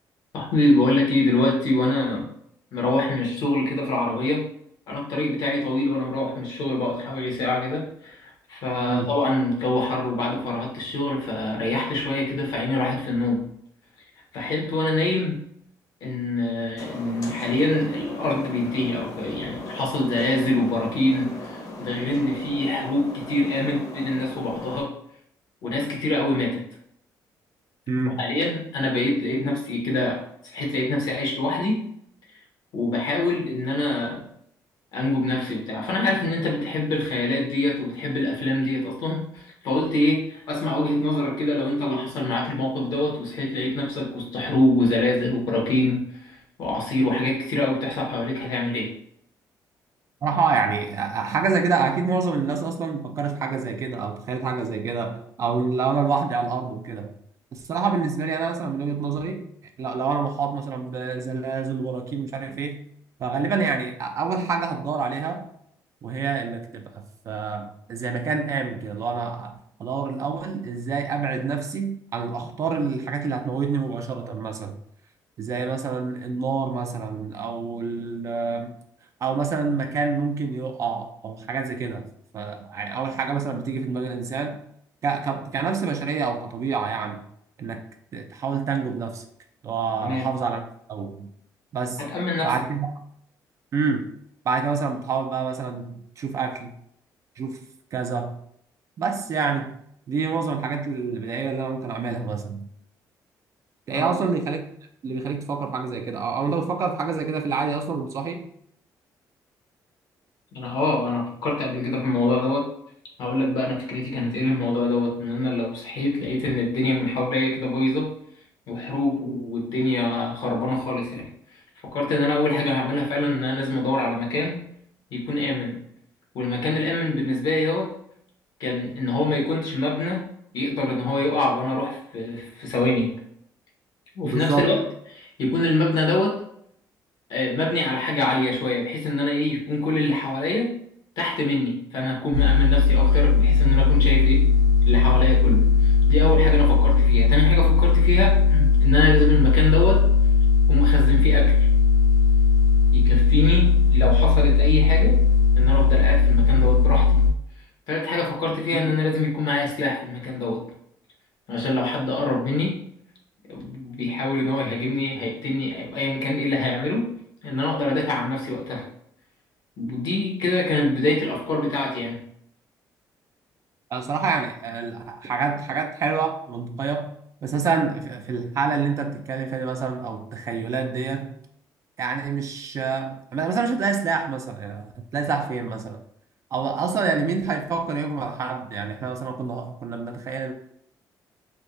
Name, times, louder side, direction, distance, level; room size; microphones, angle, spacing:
voice 1, 0.3-2.3 2.7-4.4 4.9-13.5 14.3-15.4 16.0-24.9 25.6-26.6 28.2-31.8 32.7-34.2 34.9-48.9 90.0-90.3 92.0-92.5 103.9-104.1 110.5-112.7 113.2-118.1 118.7-121.3 121.8-124.6 125.1-125.8 126.3-127.9 128.6-130.3 130.5-133.1 134.1-134.8 135.2-136.4 137.3-140.8 141.2-144.4 144.8-150.0 150.7-151.7 152.9-155.2 155.5-157.2 157.9-160.6 161.5-162.8 163.5-167.1 167.4-168.8 169.8-172.2, left 2 dB, 75° left, 1.1 m, -25 dB
voice 2, 8.8-9.1 27.9-28.3 50.2-57.1 57.5-59.5 59.8-62.8 63.2-65.5 66.0-74.8 75.4-78.7 79.2-82.0 82.3-84.6 85.0-87.3 87.6-87.8 88.1-89.2 89.6-91.3 91.7-92.1 92.4-92.9 93.7-94.1 94.5-96.7 97.4-97.6 97.9-98.4 99.0-99.7 100.1-102.7 103.9-104.7 105.0-108.4 119.3-119.4 134.2-134.8 158.8-158.9 173.9-177.1 177.4-181.3 182.0-186.0 186.5-190.5, right 5 dB, 45° right, 0.4 m, -27 dB
sound 1, 16.8-24.8, left 2 dB, 50° left, 0.8 m, -38 dB
sound 2, 142.3-157.3, left 5 dB, 75° right, 0.9 m, -17 dB
3.4 x 2.7 x 2.6 m
cardioid pair, 125°, 7 cm